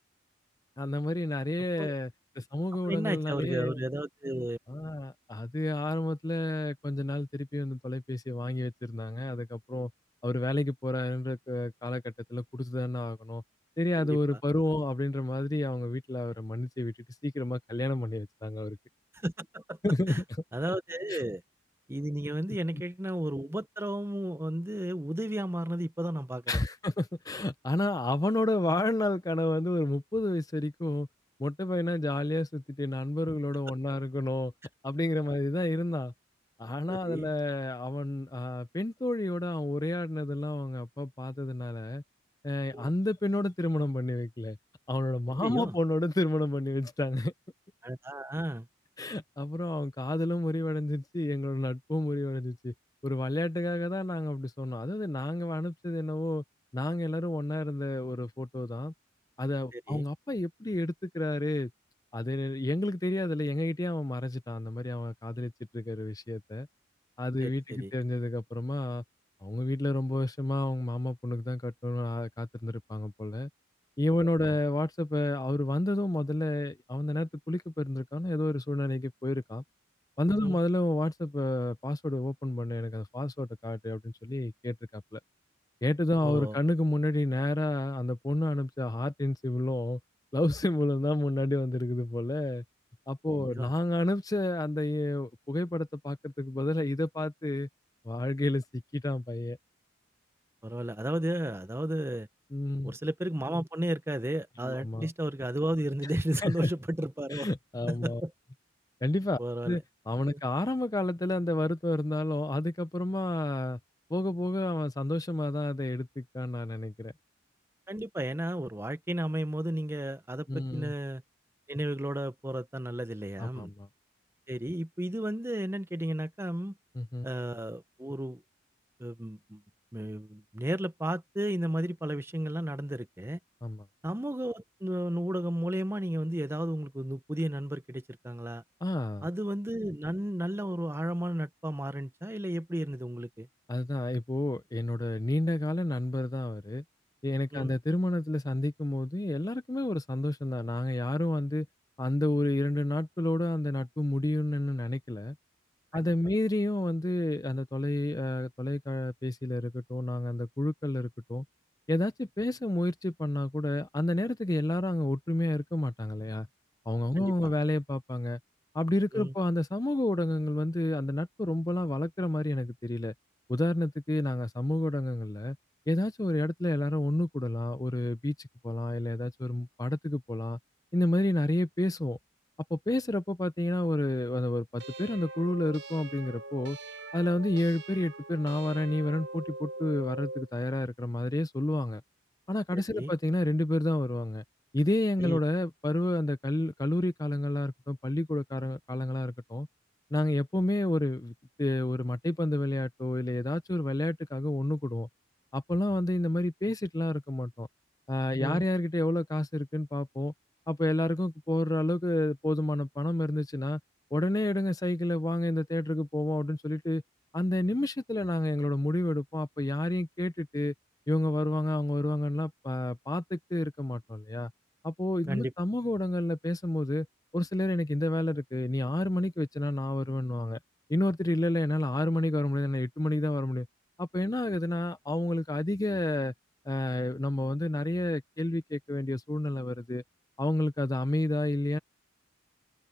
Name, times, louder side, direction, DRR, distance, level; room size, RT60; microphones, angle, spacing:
voice 1, 0.8-2.1 2.4-3.8 4.7-9.9 10.2-13.4 13.8-16.9 17.2-18.8 19.8-20.2 21.1-21.2 26.5-31.1 31.4-34.5 34.8-36.1 36.6-42.0 42.4-44.6 44.9-47.3 49.0-52.7 53.0-56.4 56.7-58.9 59.4-61.7 62.1-66.7 67.2-69.0 69.4-73.5 74.0-79.6 80.2-85.2 85.8-90.0 90.3-92.6 93.1-97.7 98.1-99.6 102.5-103.0 104.6-105.1 106.0-106.7 107.3-108.2 109.0-109.4 109.6-113.8 114.1-117.1 120.5-120.9 123.4-123.9 127.0-127.3 133.6-133.8 138.8-139.3 143.7-146.8 147.2-151.7 152.0-155.4 155.9-161.4 161.9-166.5 166.9-168.4 168.7-173.1 173.5-175.6 175.9-180.6 180.9-182.2 182.7-186.8 187.1-192.0 192.5-194.4 194.7-199.7 200.1-201.3 201.6-205.1 205.5-207.7 208.1-210.3 210.7-213.8 214.1-217.0 217.3-220.7 221.1-224.5 224.8-227.1 227.3-230.6 230.9-233.7 234.0-236.3 236.7-240.0 240.4-241.8, left 1 dB, 20° left, 0.6 m, -30 dB
voice 2, 2.8-4.6 14.0-14.2 19.2-19.8 20.1-20.2 20.5-21.4 21.9-26.4 36.9-37.3 42.7-42.9 45.4-45.7 47.8-48.7 59.7-60.0 67.4-67.9 74.2-74.5 80.4-80.6 86.2-86.6 93.5-93.7 100.6-102.3 102.8-107.5 107.9-108.3 109.4-109.8 110.3-110.4 117.9-121.2 121.7-123.7 124.5-126.7 127.2-128.4 129.0-129.6 129.9-133.4 134.0-138.6 139.2-143.5 147.5-147.7 155.9-156.1 167.2-167.5 169.1-169.3 192.9-193.1 195.2-195.4 208.4-208.6 225.3-225.5, right 1 dB, 15° right, 1.0 m, -33 dB
sound 1, 184.8-190.5, right 2 dB, 70° right, 6.9 m, -41 dB
open air
head